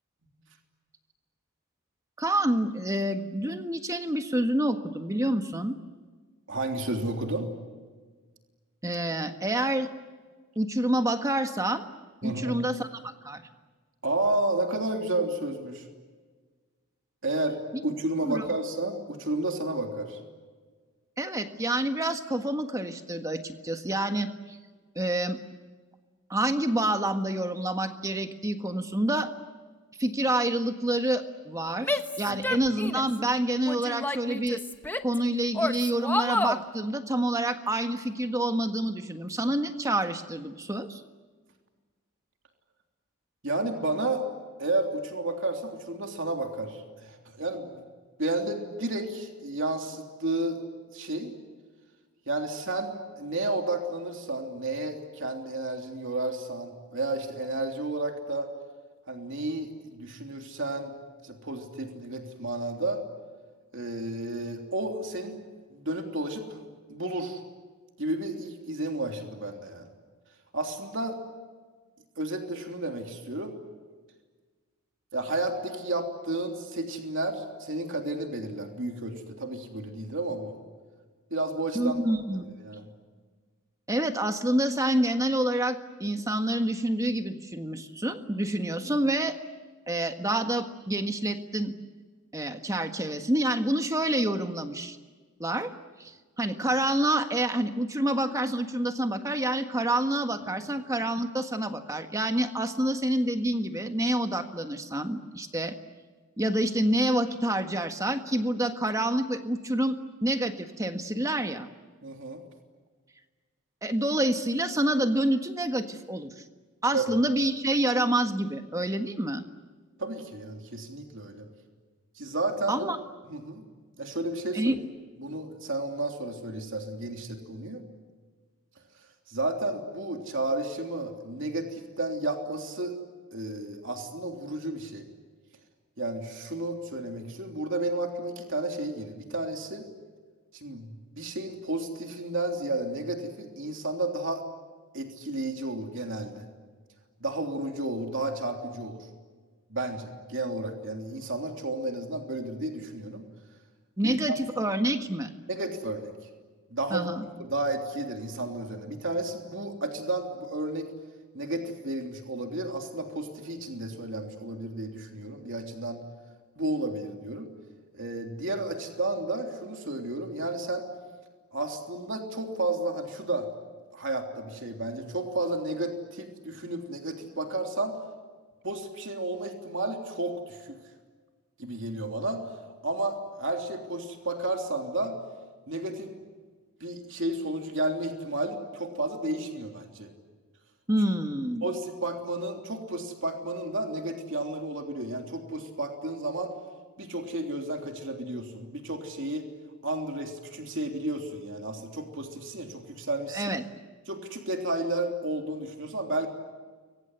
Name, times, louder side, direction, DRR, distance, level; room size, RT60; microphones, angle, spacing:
voice 1, 2.2-5.8 8.8-9.9 10.5-11.8 12.2-12.9 13.2-13.5 18.2-18.4 21.2-24.6 24.9-25.4 26.3-29.3 30.0-34.6 35.0-41.0 81.7-82.5 83.9-89.4 89.9-91.7 92.3-95.0 95.4-95.7 96.0-105.7 106.4-111.7 113.8-116.4 116.8-119.4 122.7-123.0 124.5-124.8 154.0-155.3 156.9-157.2 190.9-191.7 203.3-203.6, right 1 dB, 15° right, 7 dB, 1.6 m, -28 dB
voice 2, 6.5-7.5 12.2-12.6 14.0-15.8 17.2-20.2 32.2-32.4 43.4-44.2 44.6-47.8 48.2-50.6 50.9-51.3 52.3-58.5 59.1-60.9 61.2-63.0 63.7-65.4 65.7-66.6 66.9-67.4 68.0-69.9 70.5-71.2 72.2-73.5 75.1-80.6 81.3-81.9 82.3-82.9 112.0-112.4 116.9-117.1 120.0-121.5 122.2-122.9 123.3-123.6 124.0-124.7 125.2-127.8 129.3-133.0 133.3-135.0 136.0-139.9 140.5-144.4 144.9-146.5 147.2-149.1 149.7-153.2 154.0-154.4 155.5-156.1 156.7-157.1 157.4-160.9 161.3-166.0 166.6-167.5 167.9-170.9 171.5-173.5 173.9-178.0 178.6-180.8 181.6-182.4 182.8-185.2 185.7-186.1 186.8-190.1 191.6-196.5 197.0-199.5 199.8-203.5 204.1-206.3, right 2 dB, 60° right, 3 dB, 3.3 m, -32 dB
Female speech woman speaking / Yell, 31.8-33.2 33.6-35.2 35.5-36.6, left 2 dB, 10° left, 1.1 m, -29 dB
29.5 x 23.5 x 8.1 m, 1.4 s
head